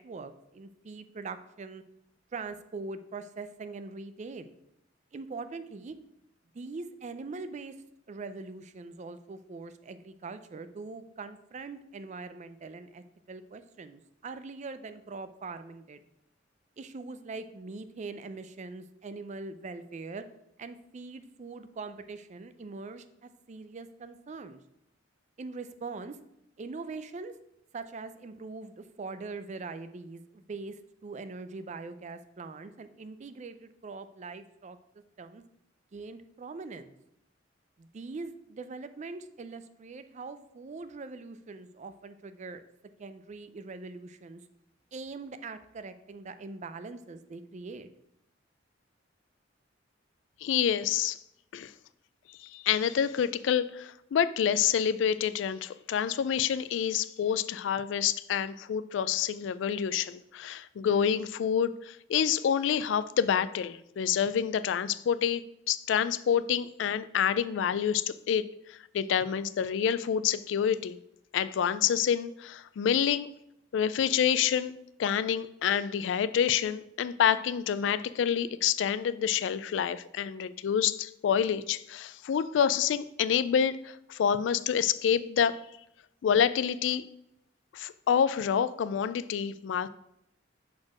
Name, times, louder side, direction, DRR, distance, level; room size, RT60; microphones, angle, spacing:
voice 1, 0.0-1.8 2.3-4.5 5.1-6.0 6.5-7.8 8.1-16.0 16.8-20.2 20.6-24.6 25.4-26.2 26.6-27.3 27.7-34.8 35.2-35.4 35.9-36.9 37.8-42.6 43.0-44.4 44.9-47.9, right 3 dB, 40° right, 11 dB, 0.4 m, -42 dB
voice 2, 50.4-51.2 51.5-51.7 52.5-68.4 68.7-71.0 71.3-73.3 73.7-85.6 86.2-87.0 87.7-89.9, left 8 dB, 70° left, 16 dB, 0.3 m, -27 dB
6.2 x 4.3 x 4.8 m, 0.80 s
head